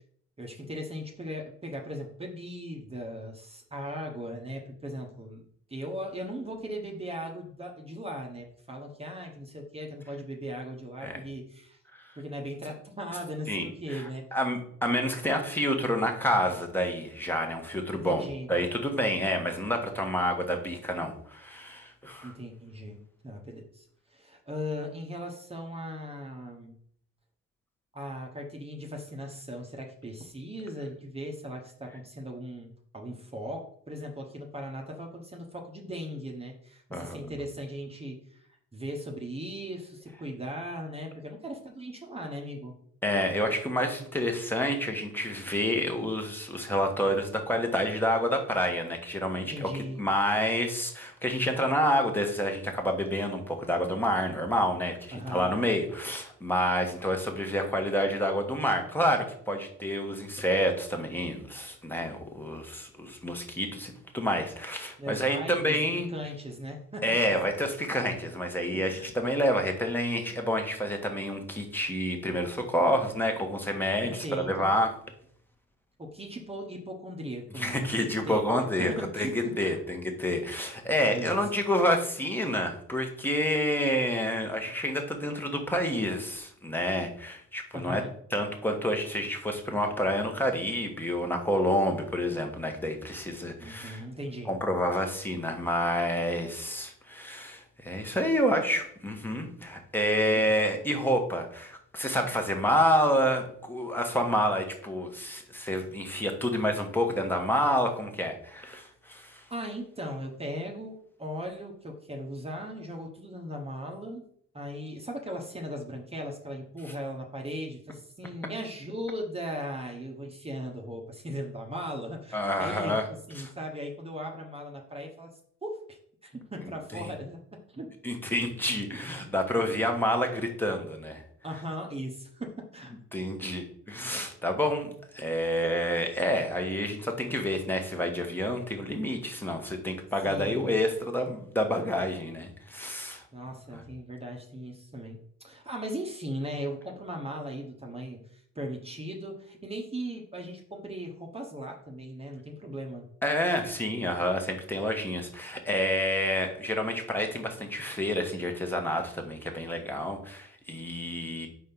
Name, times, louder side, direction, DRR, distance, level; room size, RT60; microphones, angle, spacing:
voice 1, 0.4-5.4 5.7-11.8 12.2-14.2 17.9-18.5 22.2-26.8 27.9-42.7 49.4-50.0 55.1-55.5 65.0-67.5 68.9-69.1 74.0-74.7 76.0-78.4 78.8-79.8 81.0-81.4 87.7-88.1 93.6-94.5 100.2-100.4 109.5-114.2 114.5-125.3 125.6-126.0 126.2-127.4 127.7-127.9 131.4-132.9 140.2-140.6 143.3-153.1 153.9-154.1, equal, 20° right, 1 dB, 1.1 m, -38 dB
voice 2, 13.5-14.0 14.3-22.3 36.9-37.3 43.0-66.1 67.0-74.9 77.5-88.0 88.3-94.0 94.5-109.4 122.3-123.0 123.4-123.5 126.9-127.0 128.0-131.2 133.1-143.2 143.7-143.8 153.2-161.5, equal, 5° left, 4 dB, 1.3 m, -29 dB
4.7 x 4.2 x 5.4 m, 0.63 s
cardioid pair, 90°, 30 cm